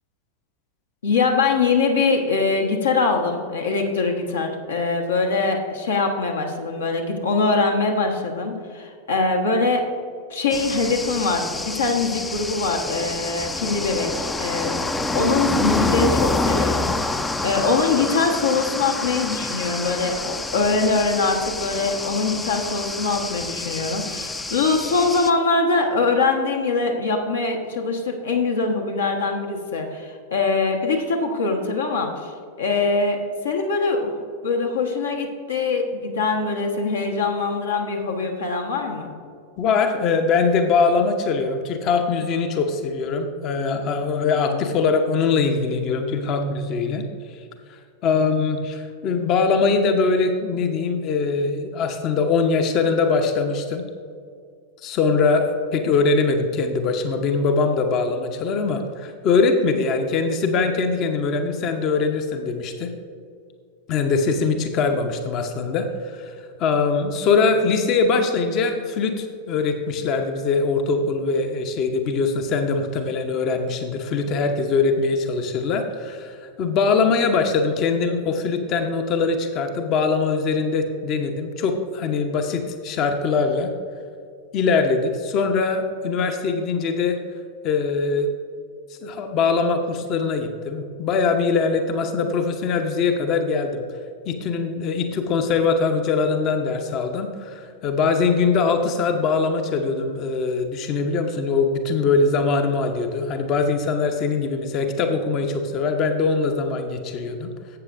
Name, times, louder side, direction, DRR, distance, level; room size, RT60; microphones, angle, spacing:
voice 1, 1.0-9.9 10.3-14.7 15.1-34.1 34.4-39.1, left 4 dB, 65° left, 2 dB, 1.2 m, -23 dB
sound 1, 10.5-25.3, left 3 dB, 10° left, 0.5 m, -27 dB
voice 2, 39.6-47.0 48.0-53.8 54.8-62.9 63.9-66.3 66.6-83.7 84.5-87.2 87.6-88.3 89.0-93.8 94.3-107.5, left 4 dB, 35° left, 6 dB, 0.8 m, -22 dB
12.5 x 8.1 x 2.6 m, 2.2 s
figure-of-eight pair, 90°, 0 cm